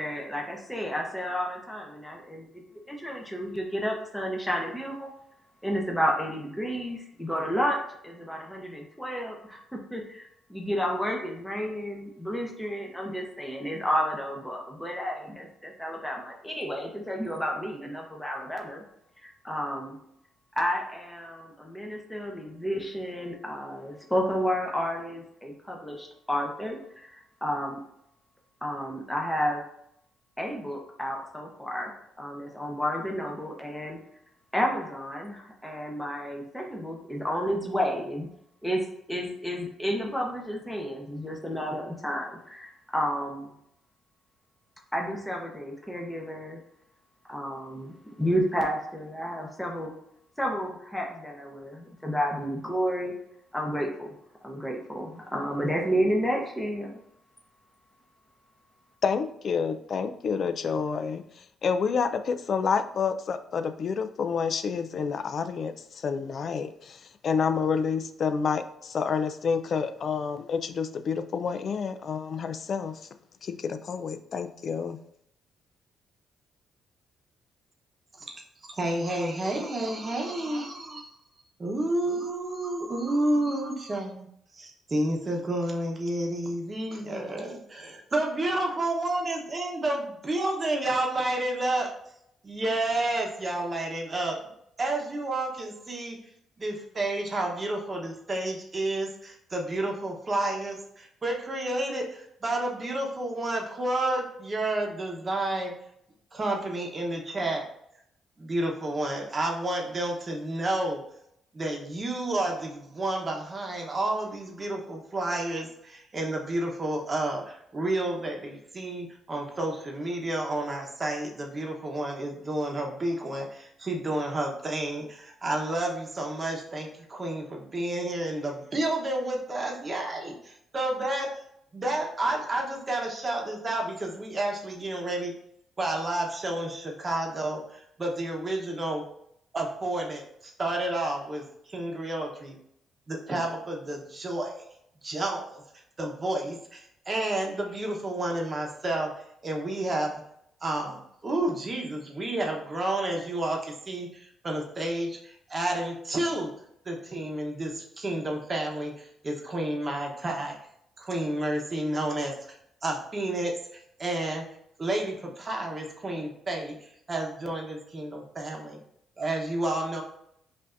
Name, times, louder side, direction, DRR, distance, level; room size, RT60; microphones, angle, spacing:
voice 1, 0.0-5.1 5.6-7.8 8.0-18.8 19.2-20.0 20.6-27.8 28.6-29.6 30.4-31.9 32.2-34.0 34.5-38.3 38.6-38.8 39.1-43.5 44.9-46.6 47.3-49.9 50.4-53.1 53.5-54.1 54.4-57.0, equal, 5° left, 0 dB, 0.8 m, -31 dB
voice 2, 59.0-61.2 61.6-73.0 73.4-75.0, left 6 dB, 55° left, 10 dB, 0.3 m, -29 dB
voice 3, 78.7-81.0 81.6-84.3 84.5-91.9 92.4-94.4 94.8-96.2 96.6-105.7 106.3-107.6 108.4-111.0 111.5-131.3 131.7-135.3 135.8-139.0 139.5-142.5 143.1-144.6 145.0-145.6 146.0-149.1 149.4-150.2 150.6-156.5 156.8-160.6 161.0-162.3 162.8-164.4 164.8-168.8 169.2-170.0, right 1 dB, 30° right, 1 dB, 0.9 m, -30 dB
5.4 x 2.6 x 2.5 m, 0.74 s
cardioid pair, 90°, 0 cm